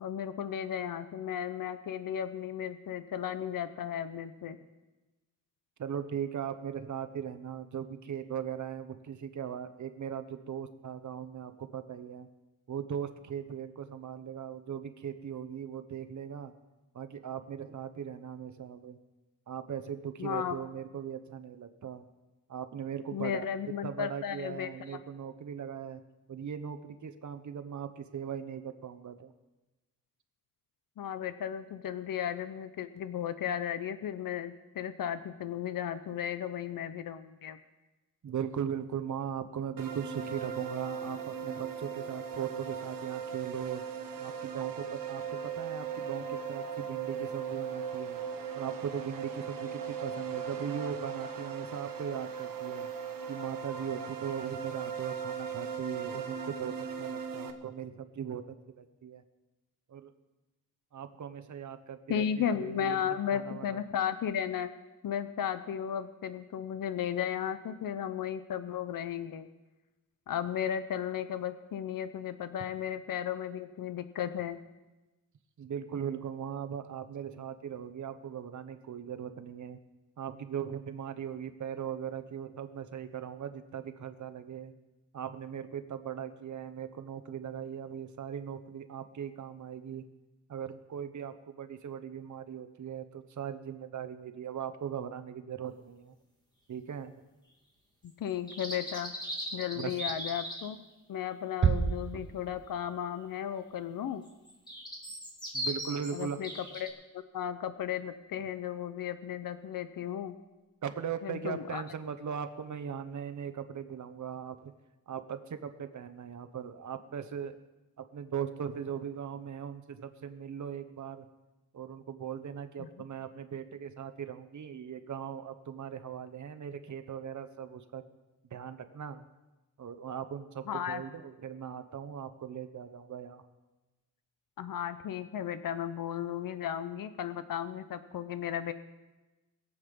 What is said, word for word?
और मेरे को ले जाए यहाँ से। मैं मैं अकेली, अपनी मेरे से चला नहीं जाता है अब मेरे से। चलो ठीक है, आप मेरे साथ ही रहना। जो भी खेत वगैरह है वो किसी के हवा, एक मेरा जो दोस्त था गांव में, आपको पता ही है, वो दोस्त खेत वेत को संभाल लेगा, जो भी खेती होगी वो देख लेगा। बाकी आप मेरे साथ ही रहना हमेशा। अब आप ऐसे दुखी रहते हो, हाँ, मेरे को भी अच्छा नहीं लगता। आपने मेरे को बड़ा, मेरा भी इतना मन बड़ा करता किया है है, मेरे बेटा। को नौकरी लगाया है, और ये नौकरी किस काम की जब मैं आपकी सेवा ही नहीं कर पाऊंगा तो। हाँ बेटा, तो तू जल्दी आ जा, मुझे तेरी बहुत याद आ रही है। फिर मैं तेरे साथ ही चलूंगी, जहाँ तू रहेगा वहीं मैं भी रहूंगी अब। बिल्कुल बिल्कुल माँ, आपको मैं बिल्कुल सुखी रखूंगा। आप अपने बच्चों के साथ, पोतों के साथ यहाँ खेलो। आपकी गाँव को पता, आपको पता है आपकी गाँव कितना अच्छी भिंडी की सब्जी बनाती है, और आपको तो भिंडी की सब्जी कितनी पसंद है। जब भी वो बनाती है हमेशा आपको याद करती है कि माता जी होती तो वो मेरा हाथों का खाना खाती, और उनको बहुत अच्छा लगता है, उनको मेरी सब्जी बहुत अच्छी लगती है। और आपको हमेशा याद करती ठीक रहती है, कि मैं ये सब मैं खाना तो तेरे बनाती। साथ ही रहना है। मैं चाहती हूँ अब तेरे तू मुझे ले जाए यहाँ से, फिर हम वहीं सब लोग रहेंगे। अब मेरा चलने का बस की नहीं है, तुझे पता है मेरे पैरों में भी इतनी दिक्कत है। बिल्कुल बिल्कुल वहाँ, अब आप मेरे साथ ही रहोगी, आपको घबराने की कोई जरूरत नहीं है। आपकी जो भी बीमारी होगी पैरों वगैरह की, वो सब मैं सही कराऊंगा, जितना भी खर्चा लगे। आपने मेरे को इतना बड़ा किया है, मेरे को नौकरी लगाई है, अब ये सारी नौकरी आपके ही काम आएगी। अगर कोई भी आपको बड़ी से बड़ी बीमारी होती है तो सारी जिम्मेदारी मेरी है। अब आपको घबराने की जरूरत नहीं है, ठीक है। ठीक है बेटा, जल्दी बस। आ जा अब तो। मैं अपना जो भी थोड़ा काम वाम है वो कर लूँ। बिल्कुल और बिल्कुल। अपने कपड़े, हाँ कपड़े लगते हैं जो, वो भी अपने रख लेती हूँ। कपड़े वपड़े फिर की आप तुम आ- टेंशन मत लो, आपको मैं यहाँ नए नए कपड़े दिलाऊंगा। आप आप अच्छे कपड़े पहनना यहाँ पर। आप बस अपने दोस्तों से जो भी गांव में है उनसे सबसे मिल लो एक बार, और उनको बोल देना कि अब तो मैं अपने बेटे के साथ ही रहूंगी, ये गांव अब तुम्हारे हवाले है, मेरे खेत वगैरह सब उसका ध्यान रखना। और आप उन सबको हाँ, बोल दो, फिर मैं आता हूँ, आपको ले जा जाऊंगा यहाँ। हाँ ठीक है बेटा, मैं बोल दूंगी, जाऊंगी कल बताऊंगी सबको कि मेरा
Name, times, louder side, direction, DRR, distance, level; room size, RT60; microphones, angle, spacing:
voice 1, 0.0-4.6 20.2-20.6 23.1-25.0 31.0-37.6 62.1-64.7 65.0-69.5 70.3-74.6 98.0-99.1 99.5-100.8 101.1-104.2 106.1-110.4 111.2-111.8 130.7-131.0 134.6-138.7, left 9 dB, 75° left, 12 dB, 0.8 m, -35 dB
voice 2, 5.8-12.3 12.7-16.5 16.9-19.0 19.5-22.1 22.5-23.5 23.8-26.0 26.3-29.3 38.2-43.8 44.2-48.2 48.5-52.9 53.3-59.2 59.9-60.1 60.9-64.0 75.6-79.8 80.2-84.7 85.1-90.0 90.5-96.1 96.7-97.2 99.8-99.9 102.1-102.2 105.5-106.4 110.8-114.7 115.1-117.6 118.0-121.3 121.7-128.0 128.5-129.2 129.8-133.4, right 8 dB, 55° right, 10 dB, 1.0 m, -39 dB
sound 1, 39.8-57.5, right 7 dB, 75° right, 1.2 m, -38 dB
sound 2, 98.3-100.7 104.3-106.9, equal, 10° left, 2.3 m, -38 dB
sound 3, 101.6-103.0, right 6 dB, 35° right, 0.6 m, -30 dB
21.0 x 8.1 x 5.3 m, 1.1 s
wide cardioid pair, 130°, 34 cm